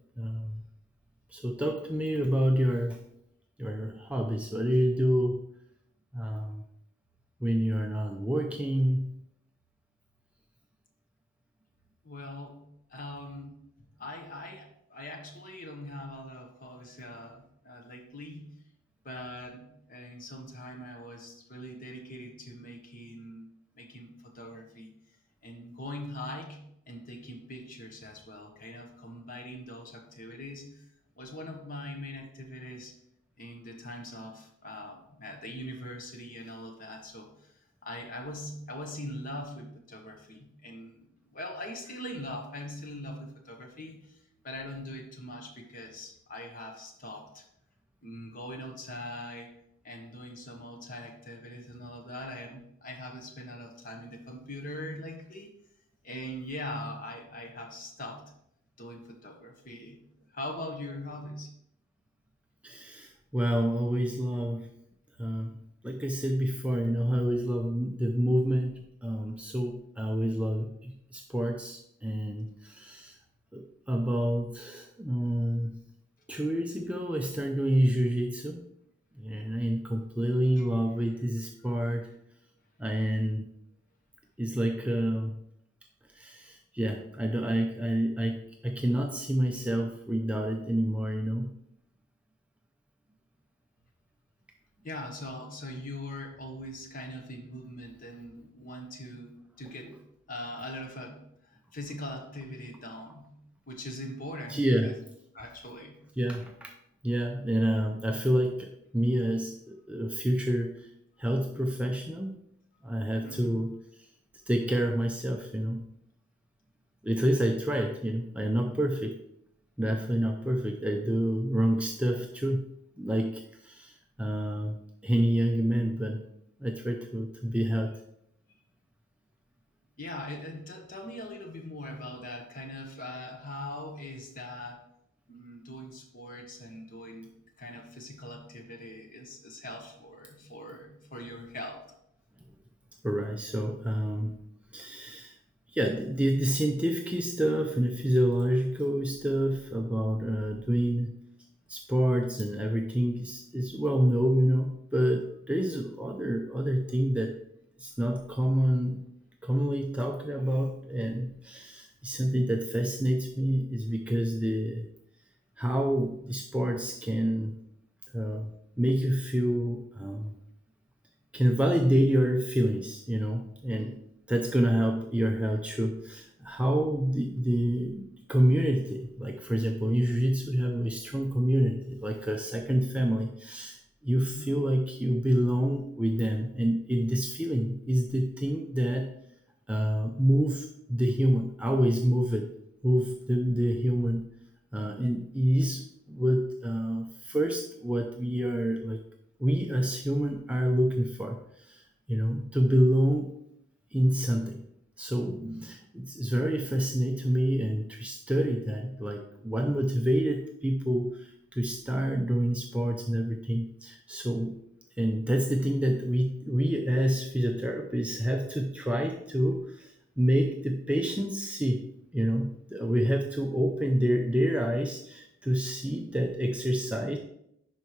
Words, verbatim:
Um, so talk to me about your your hobbies. What do you do um, when you're not working? Well, um, I I I actually don't have a lot of hobbies uh, uh, lately, but in some time I was really dedicated to making making photography and going hike and taking pictures as well. Kind of combining those activities was one of my main activities in the times of um, at the university and all of that. So I, I was I was in love with photography, and well, I still in love. I'm still in love with photography, but I don't do it too much because I have stopped mm, going outside and doing some outside activities and all of that. I am I haven't spent a lot of time in the computer lately, and yeah, I I have stopped doing photography. How about your hobbies? Well, always love, um, like I said before, you know, I always love the movement. Um, so I always love sports. And about um, two years ago, I started doing jiu-jitsu, and I am completely in love with this sport. And it's like, uh, yeah, I don't, I, I, I, I cannot see myself without it anymore. You know. Yeah, so so you're always kind of in movement and want to to get uh, a lot of uh, physical activity done, which is important Yeah, as actually. yeah. Yeah, and uh, I feel like me as a future health professional, I have to, to take care of myself. You know, at least I tried. You know, I am not perfect. Definitely not perfect. I do wrong stuff too, like uh, any young man. But I try to to be healthy. Yeah, and, and t- tell me a little bit more about that. Kind of uh, how is that mm, doing sports and doing kind of physical activity is, is health for for for your health. All right. So um, yeah, the, the scientific stuff and the physiological stuff about uh, doing sports and everything is, is well known, you know. But there is other other thing that is not common commonly talked about, and it's something that fascinates me. Is because the how the sports can uh, make you feel. Um, can validate your feelings, you know, and that's gonna help your health too. How the, the community, like for example, in jiu-jitsu, we have a strong community, like a second family. You feel like you belong with them, and in this feeling is the thing that uh, move the human, always move it, move the, the human, uh, and it is what uh, first what we are like we as human are looking for, you know, to belong in something. So it's, it's very fascinating to me and to study that, like what motivated people to start doing sports and everything. So, and that's the thing that we we as physiotherapists have to try to make the patients see. You know, we have to open their their eyes to see that exercise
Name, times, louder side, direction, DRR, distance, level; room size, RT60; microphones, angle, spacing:
voice 1, 0.2-0.6 1.3-3.0 3.6-5.4 6.1-6.6 7.4-9.2 62.6-64.7 65.2-65.5 65.8-73.1 73.5-75.7 76.3-78.6 79.2-82.1 82.8-83.5 84.4-85.4 86.2-91.5 104.5-105.0 106.2-106.7 107.0-110.9 111.2-112.3 112.8-113.7 114.5-115.8 117.0-119.2 119.8-122.6 123.0-124.8 125.0-126.2 126.6-127.9 143.0-144.3 144.7-145.3 145.7-151.2 151.7-157.3 157.8-159.0 159.4-164.9 165.6-167.5 168.1-168.5 168.8-170.4 171.3-174.0 174.3-189.1 189.7-192.5 192.8-194.2 194.7-199.0 199.4-201.8 202.1-203.3 203.9-204.6 205.0-214.5 215.0-221.9 222.1-227.2, equal, 5° right, 2 dB, 0.4 m, -28 dB
voice 2, 12.0-18.5 19.0-23.5 23.7-24.9 25.4-30.8 31.2-32.9 33.4-37.3 37.8-44.2 44.4-47.4 48.0-49.5 49.8-55.5 56.0-58.2 58.8-60.0 60.3-61.5 80.6-80.7 81.6-82.1 94.8-100.0 100.3-101.2 101.7-103.4 103.7-104.9 105.3-106.0 113.2-113.6 130.0-134.8 135.3-137.3 137.6-141.8 184.2-184.5, left 1 dB, 40° left, 3 dB, 1.1 m, -42 dB
11.0 x 4.5 x 3.2 m, 0.75 s
head